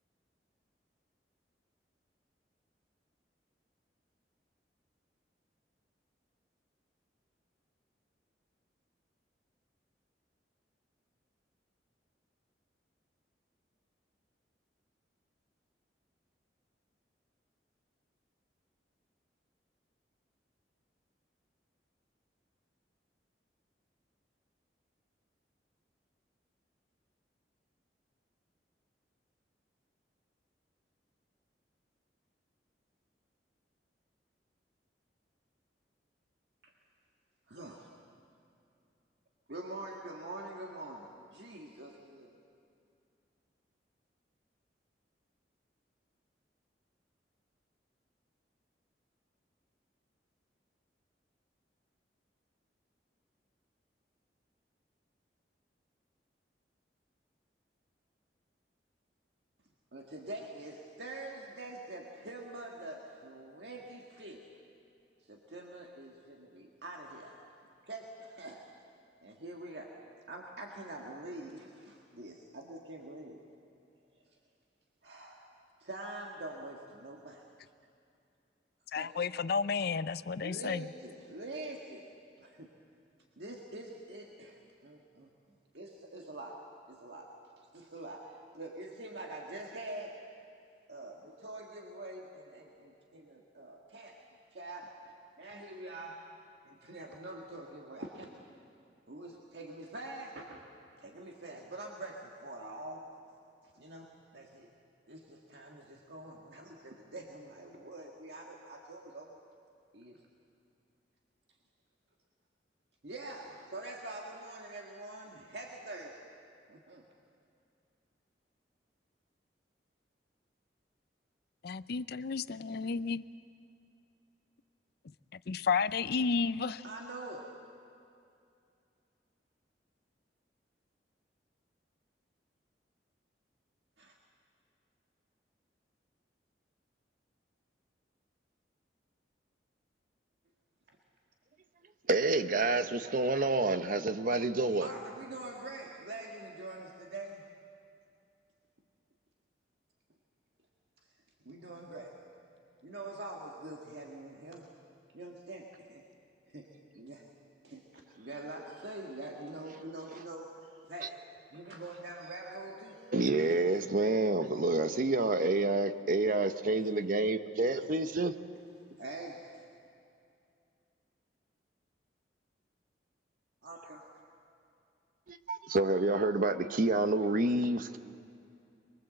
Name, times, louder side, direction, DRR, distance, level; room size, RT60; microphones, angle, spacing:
voice 1, 37.5-37.9 39.5-42.3 59.9-64.4 65.2-67.4 67.8-68.6 69.2-69.9 70.3-73.4 75.0-77.4 78.9-79.2 80.4-82.1 82.4-82.7 83.4-85.3 85.7-87.3 87.7-90.3 90.9-94.2 94.5-94.9 95.4-96.2 96.6-98.3 99.1-100.7 101.0-103.0 103.6-104.7 105.1-109.3 109.9-110.2 113.0-116.3 116.7-117.1 126.8-127.5 134.0-134.1 140.9-141.0 144.8-147.5 151.4-152.2 152.8-154.7 155.1-156.1 156.5-157.3 157.6-163.8 166.8-166.9 167.8-168.3 169.0-169.3 173.6-174.1, right 2 dB, 70° right, 0 dB, 1.7 m, -45 dB
voice 2, 78.9-80.9 121.6-123.2 125.3-126.8, left 5 dB, 65° left, 16 dB, 0.5 m, -32 dB
voice 3, 142.1-144.9 163.1-168.3 175.3-178.0, right 2 dB, 50° right, 10 dB, 0.8 m, -28 dB
23.0 x 23.0 x 7.7 m, 2.5 s
head